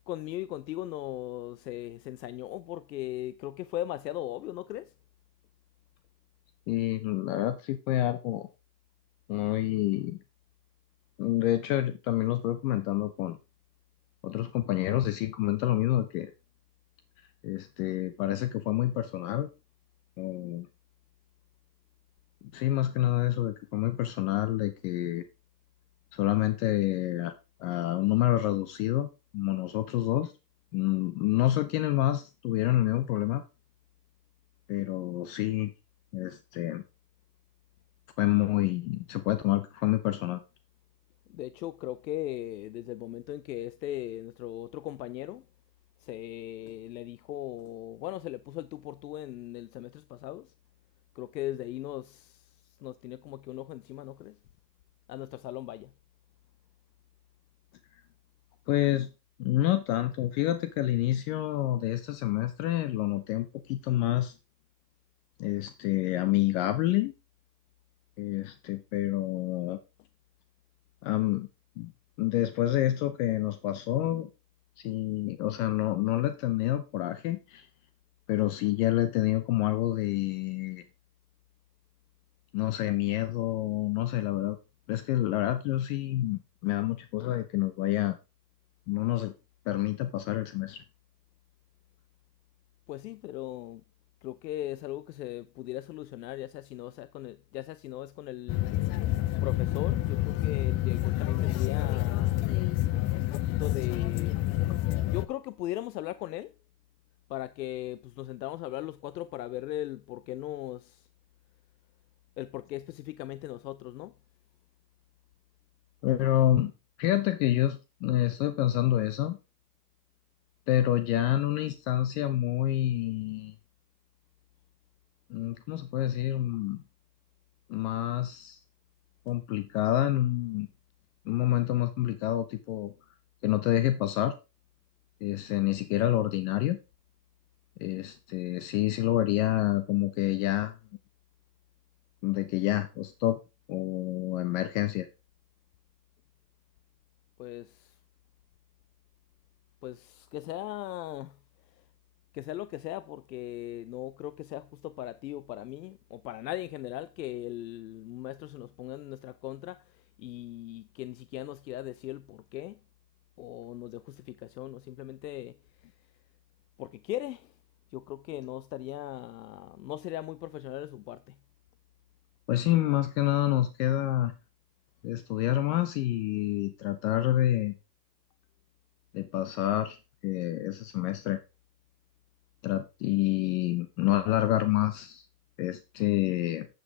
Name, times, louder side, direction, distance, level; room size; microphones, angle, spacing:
voice 1, 0.1-4.9 41.3-45.4 46.0-50.5 51.2-52.5 52.8-54.4 55.1-55.9 92.9-93.8 94.2-98.7 99.4-102.4 103.2-104.5 105.1-106.5 107.3-111.1 112.4-114.1 129.3-129.4 147.4-147.9 149.8-151.4 152.3-162.8 163.4-165.6 166.8-167.5 167.9-171.3, left 14 dB, 90° left, 0.6 m, -38 dB
voice 2, 6.7-8.5 9.3-10.2 11.2-13.4 14.2-16.3 17.4-19.5 20.2-20.7 22.5-25.2 26.1-30.3 30.7-33.4 34.7-35.7 36.1-36.8 38.2-40.4 58.7-59.1 59.4-64.4 65.4-67.1 68.2-69.8 71.0-71.5 71.8-71.9 72.2-74.3 74.8-77.7 78.3-80.8 82.5-84.6 84.9-88.2 88.9-89.3 89.7-90.8 116.0-116.7 117.0-119.4 120.7-123.5 125.3-126.8 127.7-128.6 129.3-130.7 131.3-132.9 133.4-134.4 135.2-136.8 137.8-140.8 142.2-143.4 143.7-145.1 172.5-174.3 175.0-177.7 179.1-180.0 180.2-181.4 182.6-185.2 185.6-186.7, left 14 dB, 55° left, 0.9 m, -28 dB
sound 1, 98.5-105.3, left 16 dB, 35° left, 0.6 m, -28 dB
8.2 x 7.8 x 3.6 m
hypercardioid pair, 120°, 48 cm